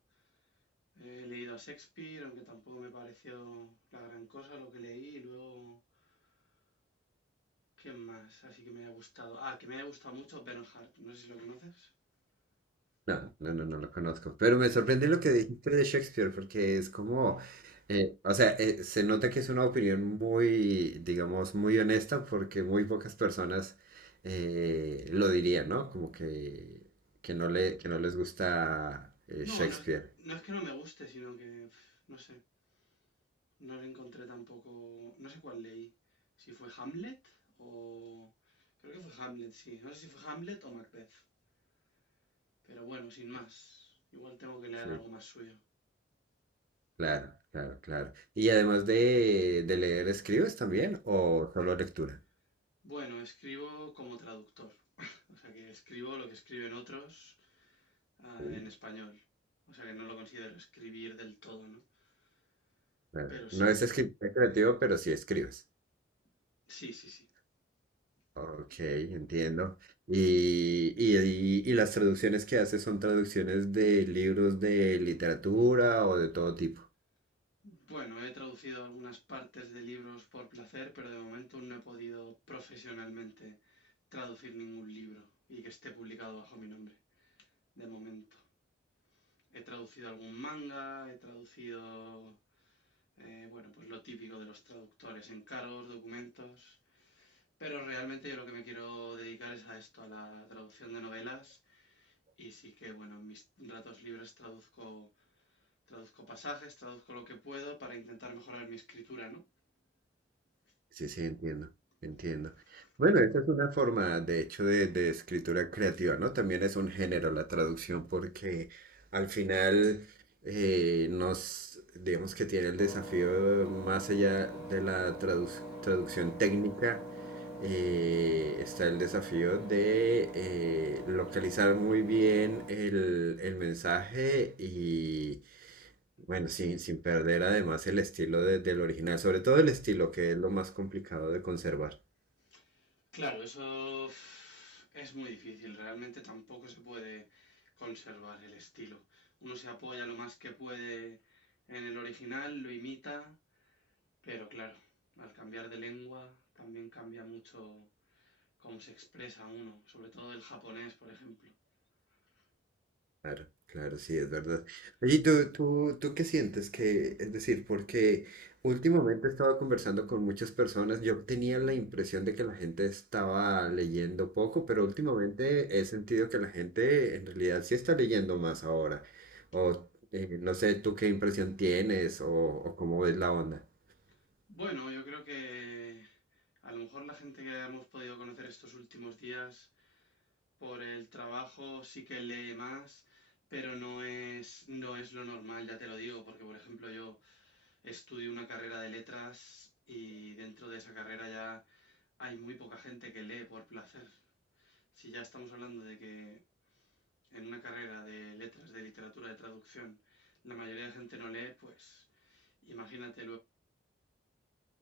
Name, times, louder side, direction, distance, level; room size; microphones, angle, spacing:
voice 1, 0.9-5.8 7.8-11.9 14.7-14.8 29.4-32.4 33.6-35.9 36.4-41.2 42.6-45.6 52.8-57.9 58.2-59.2 59.7-62.1 63.3-63.7 66.7-67.3 77.6-87.3 87.8-88.4 89.5-92.3 92.6-92.8 93.2-105.1 105.9-109.4 112.5-112.9 142.5-153.3 153.6-153.7 154.2-154.9 155.2-157.9 158.1-161.5 184.5-186.2 186.6-190.1 190.6-204.2 204.6-206.4 207.3-213.4, equal, 70° left, 1.2 m, -46 dB
voice 2, 13.1-26.8 27.2-30.0 44.8-45.0 47.0-52.2 58.4-58.6 63.1-65.6 68.4-69.7 70.1-76.9 111.0-111.7 112.0-120.1 120.4-127.1 127.6-135.9 136.3-142.0 163.2-179.9 180.1-183.6, right 2 dB, 50° right, 0.5 m, -30 dB
Engine, 122.8-132.7, right 1 dB, 5° right, 1.7 m, -44 dB
5.7 x 2.4 x 2.3 m
head